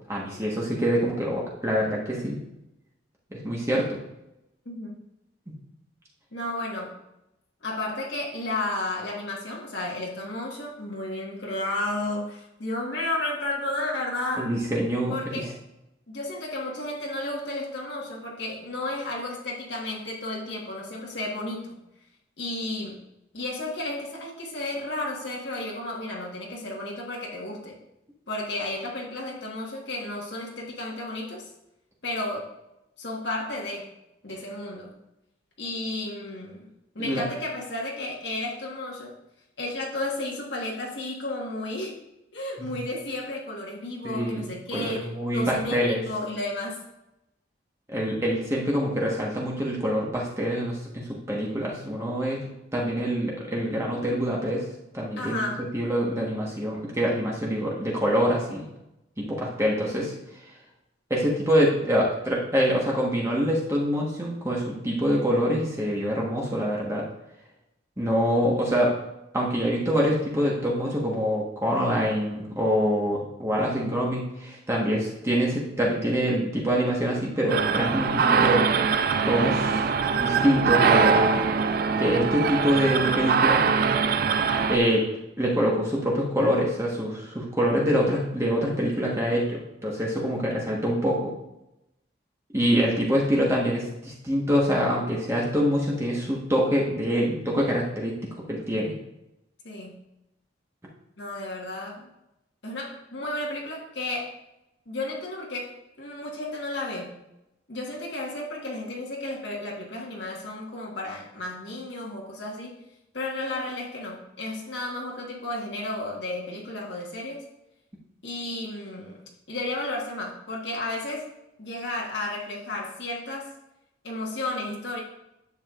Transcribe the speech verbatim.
A mí sí, eso sí quedé como que, oh, la verdad que sí, es muy cierto. Ujú. No, bueno, aparte que la, la animación, o sea, el stop motion, muy bien creado. Dios mío, me encantó de verdad. El diseño es, Porque yo siento que a mucha gente no le gusta el stop motion porque no es algo estéticamente todo el tiempo, no siempre se ve bonito. Y, y eso es que la gente dice, "Ay, es que se ve raro, se ve feo". Y yo como, mira, no tiene que ser bonito para que te guste. Porque hay otras películas de stop motion que no son estéticamente bonitas, pero son parte de, de ese mundo. Y mm, me encanta la, que a pesar de que era stop motion, él trató de seguir su paleta así como muy, muy de siempre, de colores vivos, que no sí, sé colores qué, muy todo pasteles. simétrico y lo demás. Él, él siempre como que resalta mucho el color pastel en, los- en sus películas. Uno ve también el, el Gran Hotel Budapest, también tiene ese Ajá. estilo de animación, que de animación digo, de color así, tipo pastel. Entonces, ese tipo de, de- tra- eh, o sea, combinó el stop motion con su tipo de colores y se vio hermoso, la verdad. No, o sea, aunque ya he visto varios tipos de stop motion como Coraline o Wallace y Gromit, también es- tiene, ese- también tiene el tipo de animación así, pero en, dif- en tonos distintos, la verdad. Que este tipo de, de película eh, le colocó sus propios colores, o sea, sus, sus colores de, la otras de otras películas que ha hecho. Entonces eso como que resalta un poco. Y el tipo de estilo también es distinto, o sea, aunque sea stop motion, tiene su toque de él, un toque característico que él tiene. Sí. No, de verdad. Es una muy buena película que yo no entiendo por qué mucha gente no la ve. Yo siento que a veces es porque la gente dice que las, pe- las películas animadas son como para más niños o cosas así, pero no, la realidad es que no. Es nada más otro tipo de género de películas o de series y, mm, y debería valorarse más, porque a veces llegar a reflejar ciertas emociones, historias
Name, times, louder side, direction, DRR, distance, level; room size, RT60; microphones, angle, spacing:
voice 1, 0.1-2.4 3.3-3.9 5.5-5.6 14.4-15.1 37.0-37.2 42.6-42.7 44.0-46.0 47.9-52.4 52.7-54.6 54.9-55.5 55.7-58.6 59.2-60.1 61.1-67.0 68.0-68.9 69.3-78.6 79.2-79.9 80.2-81.2 82.0-83.6 84.6-85.0 85.4-91.3 92.5-98.1 98.5-98.9, equal, 15° right, -4 dB, 1.3 m, -25 dB
voice 2, 4.6-5.0 6.3-6.9 7.6-14.5 15.1-15.5 16.1-21.8 22.4-23.0 23.3-27.8 28.3-31.5 32.0-32.5 33.0-33.9 34.2-34.9 35.6-36.7 36.9-39.1 39.6-42.0 42.3-46.8 55.2-55.6 90.2-90.6 99.6-99.9 101.2-102.1 102.6-104.3 104.9-107.2 107.7-112.8 113.1-117.4 118.2-119.2 119.5-121.3 121.6-123.5 124.0-125.0, left 2 dB, 65° left, -2 dB, 1.5 m, -33 dB
sound 1, 77.5-84.8, right 5 dB, 50° right, 0.4 m, -22 dB
10.5 x 7.3 x 2.5 m, 0.89 s
head